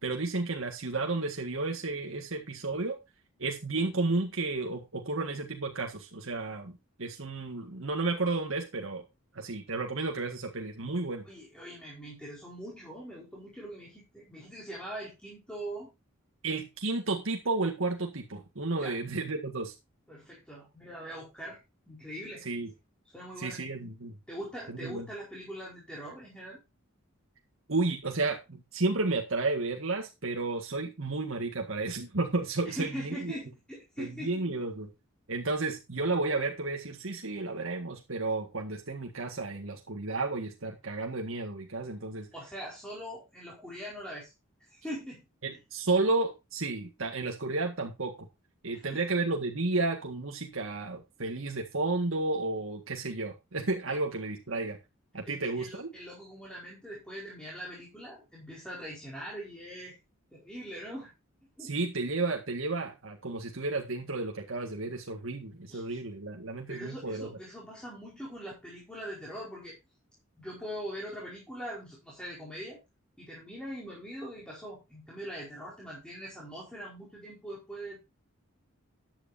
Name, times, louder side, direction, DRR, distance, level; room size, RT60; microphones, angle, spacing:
voice 1, 0.0-3.0 3.4-9.0 9.3-11.2 16.4-19.7 22.4-22.7 23.4-24.1 24.7-25.1 27.7-33.3 34.0-34.9 35.3-42.3 45.4-48.3 48.6-54.8 55.1-55.9 61.6-67.3, right 3 dB, 70° right, 2 dB, 1.8 m, -32 dB
voice 2, 11.2-15.9 18.7-18.9 20.1-21.6 21.9-22.4 23.1-23.6 24.3-26.6 32.6-34.4 42.3-44.3 44.7-45.3 48.7-49.0 53.9-54.0 55.2-60.0 60.3-61.1 61.6-61.8 65.7-66.0 66.7-69.8 70.4-72.8 73.2-78.0, equal, 5° left, -5 dB, 4.6 m, -42 dB
14.5 x 9.9 x 2.7 m, 0.25 s
head